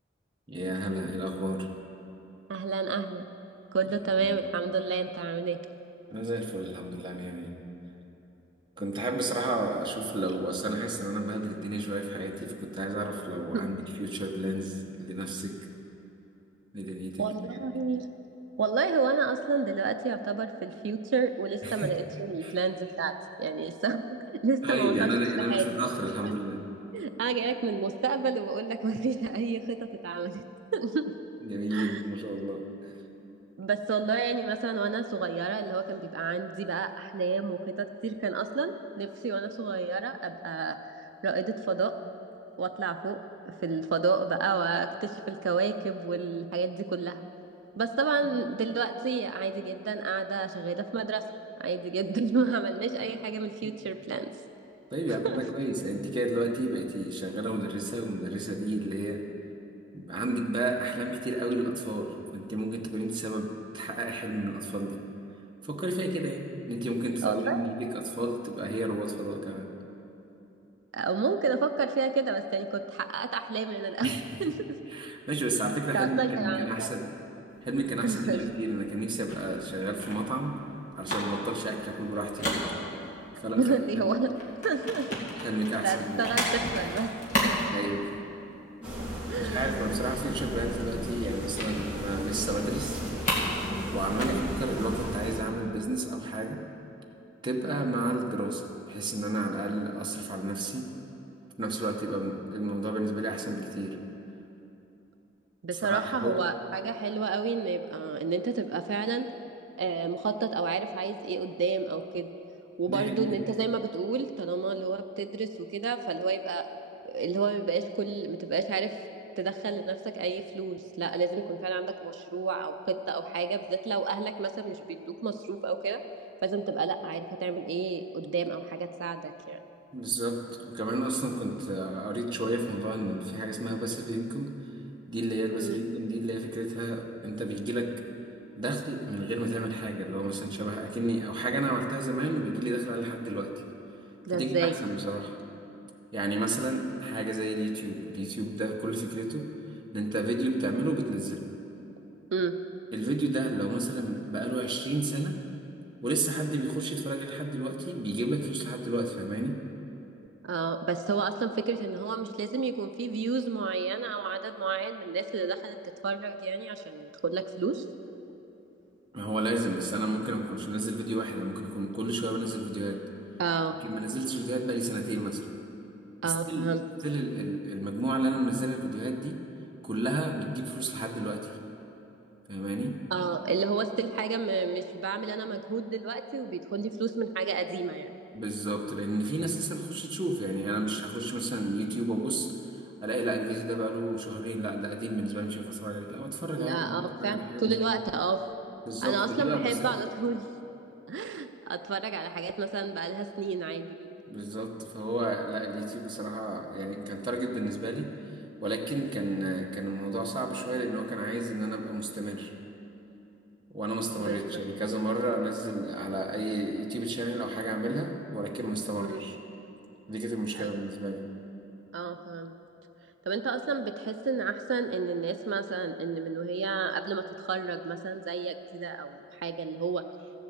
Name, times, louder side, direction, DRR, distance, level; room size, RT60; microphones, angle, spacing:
voice 1, 0.5-1.7 4.2-4.4 6.1-7.6 8.8-15.7 16.7-17.6 21.6-21.9 22.4-22.6 24.6-26.7 31.4-32.9 48.2-48.3 53.6-53.8 54.9-59.2 59.9-65.0 65.6-69.7 74.0-74.4 74.9-77.1 77.6-80.6 81.0-82.7 83.4-83.7 84.0-84.2 85.4-86.3 87.7-88.2 89.4-93.0 93.9-96.6 97.4-101.0 101.6-104.0 105.7-106.4 112.9-113.4 129.9-134.6 135.1-138.0 138.6-143.6 144.3-145.4 146.1-151.5 152.9-155.4 156.0-159.6 169.1-173.1 173.8-175.5 176.2-176.7 177.0-179.4 179.8-181.5 182.5-183.0 188.3-197.8 198.9-199.9 204.3-212.5 213.7-219.4 220.1-221.3, right 1 dB, 25° right, 2 dB, 0.9 m, -32 dB
voice 2, 2.5-3.2 3.7-5.6 13.5-13.6 17.2-18.1 18.6-23.1 23.4-25.1 25.5-25.7 26.2-26.3 26.9-29.8 30.0-30.4 30.7-31.1 31.7-32.0 33.6-41.9 42.6-43.2 43.5-47.2 47.8-51.2 51.6-54.3 55.2-55.4 67.2-67.7 70.9-74.1 74.4-74.5 75.9-76.9 78.0-78.5 83.4-84.3 84.6-85.2 85.7-87.1 87.4-87.6 89.3-89.7 94.1-94.4 97.6-97.9 105.6-109.3 109.8-112.3 112.8-116.7 117.0-118.9 119.4-126.0 126.4-129.6 135.5-135.8 144.2-144.7 152.3-152.5 160.4-165.8 166.0-167.8 173.4-173.8 176.2-176.8 183.1-188.1 196.6-198.4 199.0-200.5 201.1-204.1 214.3-214.4 219.0-219.2 220.5-220.7 221.9-222.6 223.3-230.0, right 5 dB, 80° right, 9 dB, 0.4 m, -30 dB
sound 1, 77.5-83.3 83.7-88.6 88.8-89.1 89.4-89.5 89.8-90.5 91.6-91.8 92.1-92.2 92.6-93.6 93.9-95.6, equal, 45° left, 2.1 m, -34 dB
sound 2, 88.8-95.4, equal, 5° right, 2.0 m, -35 dB
14.5 x 7.2 x 7.7 m, 3.0 s
head